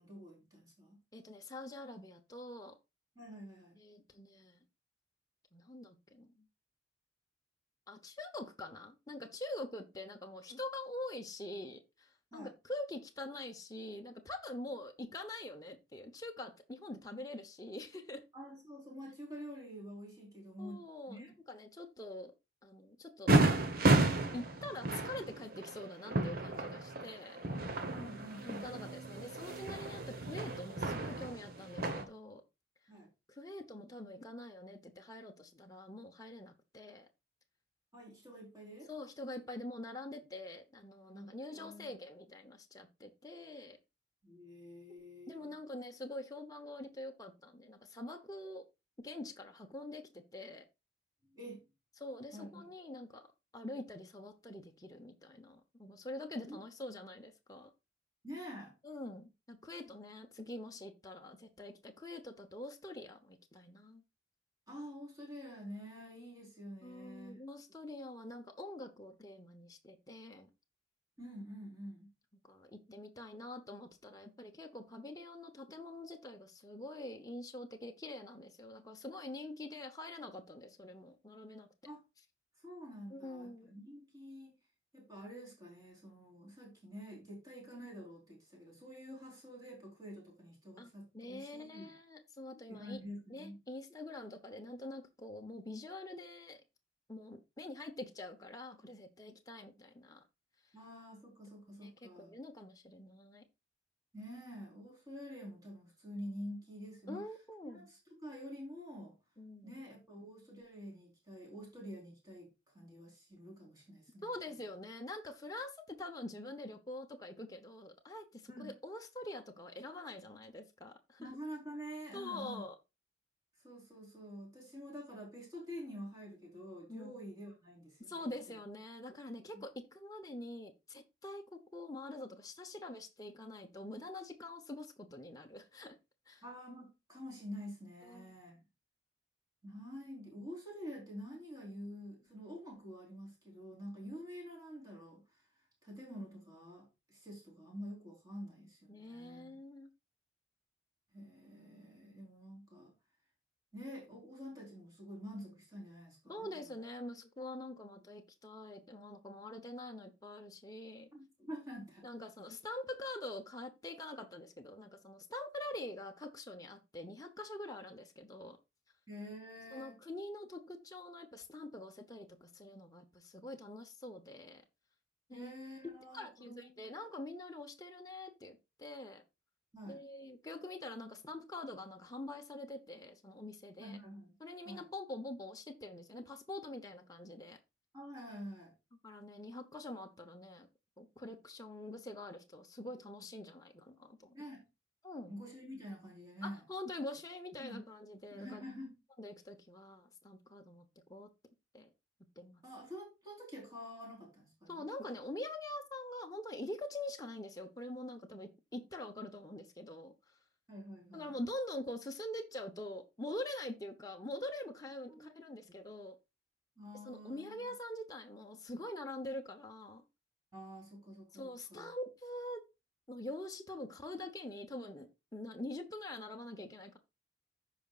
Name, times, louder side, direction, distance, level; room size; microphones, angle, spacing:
voice 1, 0.0-1.0 3.2-3.8 12.3-12.5 18.3-21.3 27.9-28.9 32.9-33.1 37.9-38.9 41.1-41.9 44.2-45.5 51.2-51.6 52.3-52.7 56.4-56.6 58.2-58.7 64.7-67.4 71.2-72.1 81.8-82.0 82.6-84.5 84.9-91.9 92.7-93.6 100.7-102.4 104.1-107.2 107.7-109.1 109.6-114.3 118.5-118.7 121.2-122.7 123.6-128.3 129.5-129.6 136.4-138.6 139.6-145.2 145.8-149.6 151.1-152.9 153.7-156.7 161.1-162.1 169.1-170.0 175.3-176.9 179.7-180.0 183.8-184.3 184.6-184.9 187.9-188.7 194.3-194.6 195.3-196.6 197.6-197.8 198.3-198.9 202.6-204.8 210.7-211.3 215.1-215.3 216.8-217.7 220.5-221.9, equal, 20° right, 4.2 m, -48 dB
voice 2, 1.1-2.8 3.8-4.6 5.5-6.4 7.9-18.3 20.6-22.3 22.6-23.4 24.3-27.4 28.4-32.4 33.3-37.1 38.9-43.8 45.3-48.6 49.0-50.7 52.0-53.3 53.5-57.7 58.8-64.0 66.8-70.5 72.4-81.7 83.1-83.7 90.8-93.0 93.3-96.6 97.1-100.2 101.8-103.4 107.1-107.9 109.4-109.8 114.2-121.3 122.1-122.7 126.9-127.2 128.1-136.0 136.3-136.4 138.1-138.3 148.9-149.9 156.3-161.1 162.0-168.6 169.7-174.6 175.3-175.5 176.1-179.2 179.9-184.0 184.4-187.6 189.0-190.7 191.0-194.3 195.0-195.3 196.4-198.6 199.2-201.3 201.7-201.9 202.4-202.6 204.7-210.1 211.1-216.2 217.0-220.0 221.3-222.6 223.1-227.0, left 1 dB, 20° left, 0.9 m, -45 dB
sound 1, 23.3-32.0, right 2 dB, 50° right, 1.1 m, -32 dB
15.0 x 5.0 x 2.4 m
head